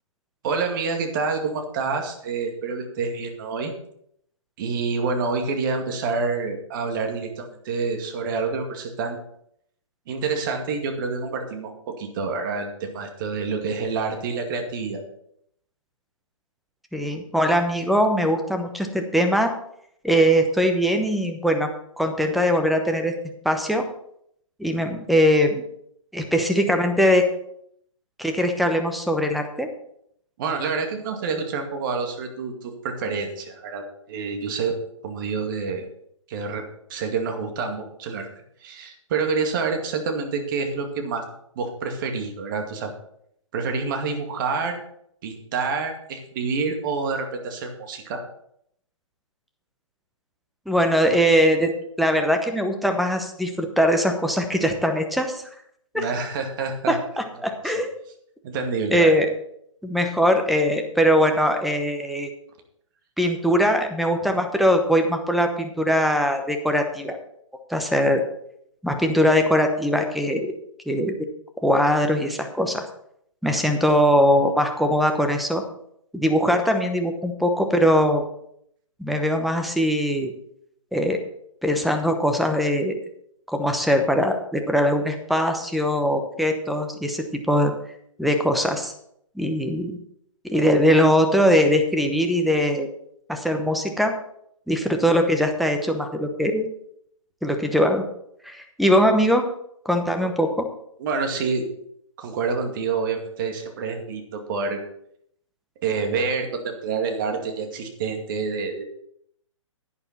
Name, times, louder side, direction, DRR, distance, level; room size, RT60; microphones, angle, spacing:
voice 1, 0.4-3.7 4.6-9.2 10.1-15.0 30.4-34.7 35.0-35.9 36.3-36.6 36.9-38.3 38.6-41.2 41.6-42.9 43.5-44.8 45.2-48.2 55.9-57.0 57.4-57.7 58.4-59.2 73.5-73.6 100.2-100.3 101.0-101.6 102.2-104.8 105.8-108.8, right 4 dB, 40° right, 4 dB, 2.2 m, -27 dB
voice 2, 16.9-19.5 20.0-21.7 22.0-23.1 23.4-23.8 24.6-25.6 26.1-27.3 28.2-29.7 50.7-51.7 52.0-55.4 55.9-56.0 56.9-57.9 58.9-59.3 59.8-62.3 63.2-67.2 67.7-68.2 68.8-70.5 70.9-71.1 71.6-72.8 73.4-75.6 76.1-78.2 79.0-80.3 80.9-81.2 81.6-83.0 83.5-87.7 88.2-88.9 89.4-90.0 90.4-92.9 93.3-94.1 94.7-96.7 97.4-98.0 98.4-99.4 99.8-100.7, equal, ahead, 5 dB, 0.9 m, -21 dB
10.5 x 9.8 x 4.2 m, 0.71 s
hypercardioid pair, 140°, 17 cm